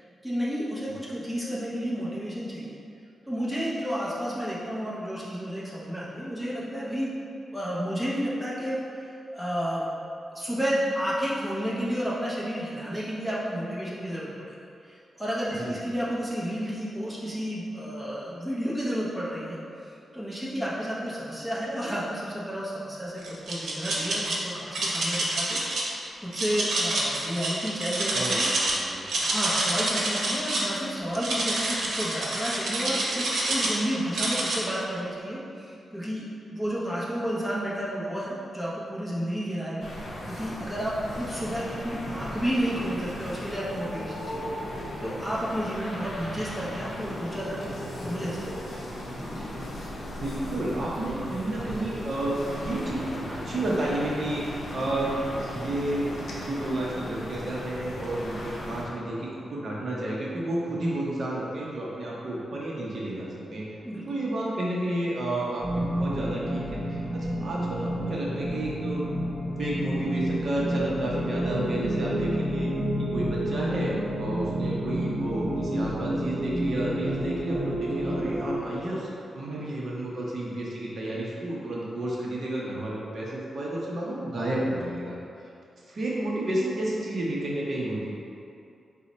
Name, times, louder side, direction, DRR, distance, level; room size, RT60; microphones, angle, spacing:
voice 1, 0.2-2.8 3.3-7.1 7.5-9.9 10.3-14.6 14.8-28.5 29.2-48.5 49.3-49.5 63.8-64.1, equal, ahead, -8 dB, 0.6 m, -31 dB
Shaking Mints, 23.2-24.4 24.7-25.8 26.3-28.7 29.0-30.7 31.1-33.8 34.1-34.6, right 2 dB, 75° right, 0.8 m, -27 dB
Grey Seal, 39.8-58.9, equal, 55° left, 0.7 m, -36 dB
voice 2, 50.2-55.2 55.5-56.1 56.4-63.6 64.1-69.1 69.6-72.7 73.0-79.1 79.3-85.2 85.9-88.1, right 1 dB, 40° right, -5 dB, 0.6 m, -31 dB
sound 1, 65.6-78.5, right 1 dB, 15° left, 1.2 m, -29 dB
4.8 x 2.1 x 4.0 m, 2.6 s
wide cardioid pair, 175°, 0 cm